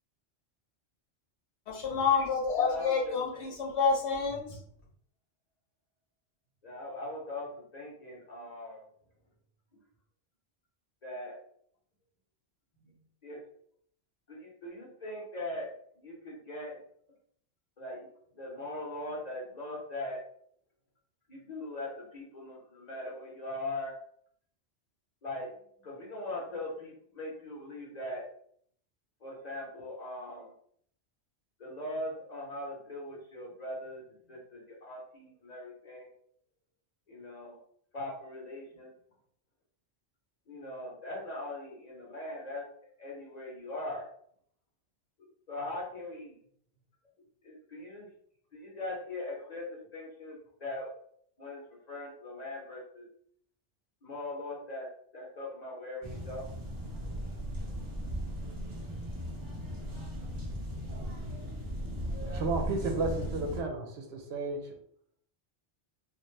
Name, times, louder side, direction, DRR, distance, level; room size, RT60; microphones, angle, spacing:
voice 1, 1.7-4.6, left 5 dB, 70° left, -1 dB, 1.0 m, -28 dB
voice 2, 2.6-3.4 6.6-8.8 11.0-11.3 12.7-13.4 14.3-15.7 15.9-16.7 17.8-18.1 18.3-20.2 21.3-23.9 25.2-25.5 25.8-28.2 29.2-30.5 31.6-36.1 37.1-37.6 37.9-38.9 40.5-42.6 43.0-44.1 45.2-46.4 47.4-48.1 48.5-49.6 49.9-50.9 51.4-51.6 51.9-53.1 54.0-54.9 55.1-56.5 62.2-62.4, left 1 dB, 40° left, -3 dB, 0.9 m, -40 dB
sound 1, 56.0-63.6, equal, 25° right, 0.5 m, -37 dB
voice 3, 62.3-64.6, right 3 dB, 70° right, 3 dB, 0.8 m, -32 dB
2.6 x 2.4 x 3.2 m, 0.64 s
omnidirectional pair, 1.1 m